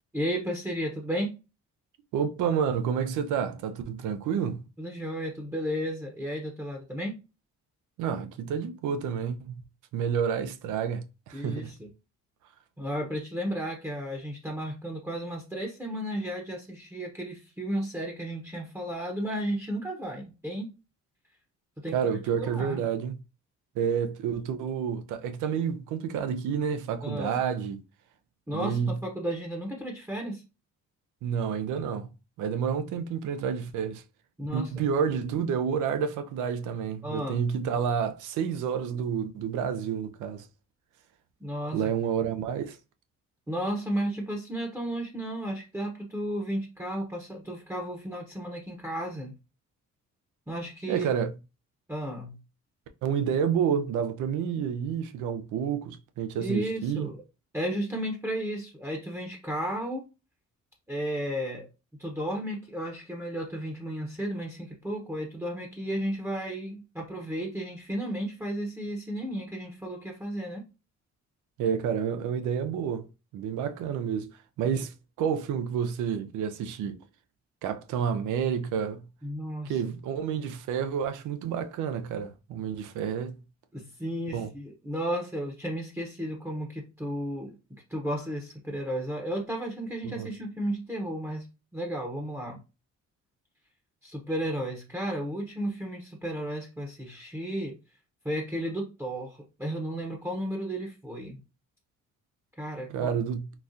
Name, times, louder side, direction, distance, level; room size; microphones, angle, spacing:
voice 1, 0.1-1.3 4.8-7.2 11.3-11.9 12.8-20.7 21.8-22.8 27.0-27.4 28.5-30.4 34.4-34.7 37.0-37.4 41.4-41.9 43.5-49.3 50.5-51.1 51.9-52.4 56.4-57.2 57.5-60.1 60.9-61.7 62.0-70.6 79.2-79.8 83.7-87.5 87.9-91.5 91.7-92.6 94.0-97.8 98.2-101.4 102.6-103.1, equal, 10° right, 0.8 m, -33 dB
voice 2, 2.1-4.6 8.0-9.6 9.9-11.7 21.9-23.2 23.8-27.8 28.5-29.0 31.2-32.1 32.4-34.0 34.5-40.5 41.7-42.8 50.9-51.3 53.0-57.1 71.6-73.1 73.3-74.3 74.6-77.0 77.6-79.0 79.7-83.4 84.3-84.5 90.0-90.3 102.9-103.5, right 7 dB, 85° right, 0.5 m, -29 dB
3.9 x 2.3 x 2.6 m
cardioid pair, 90°, 30 cm